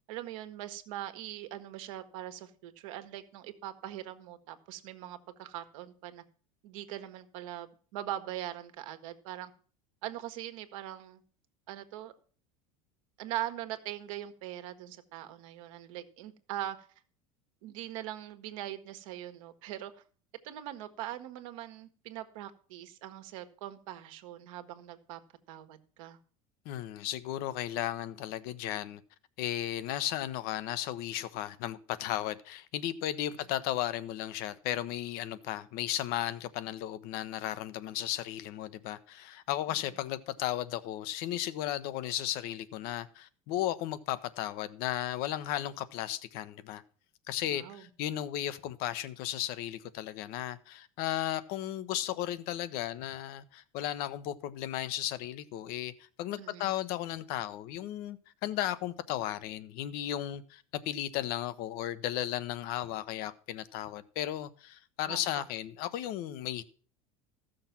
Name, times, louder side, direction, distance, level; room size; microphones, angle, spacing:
voice 1, 0.1-6.2 6.6-9.5 10.0-11.2 11.7-12.1 13.2-16.8 17.6-19.9 20.4-25.2 25.5-26.2 47.5-47.9 56.4-56.7 65.1-65.4, right 13 dB, 70° right, 1.4 m, -41 dB
voice 2, 26.6-29.0 29.4-46.8 47.3-55.9 56.2-66.6, left 12 dB, 60° left, 1.0 m, -35 dB
14.5 x 6.5 x 5.9 m
hypercardioid pair, 85°, 18 cm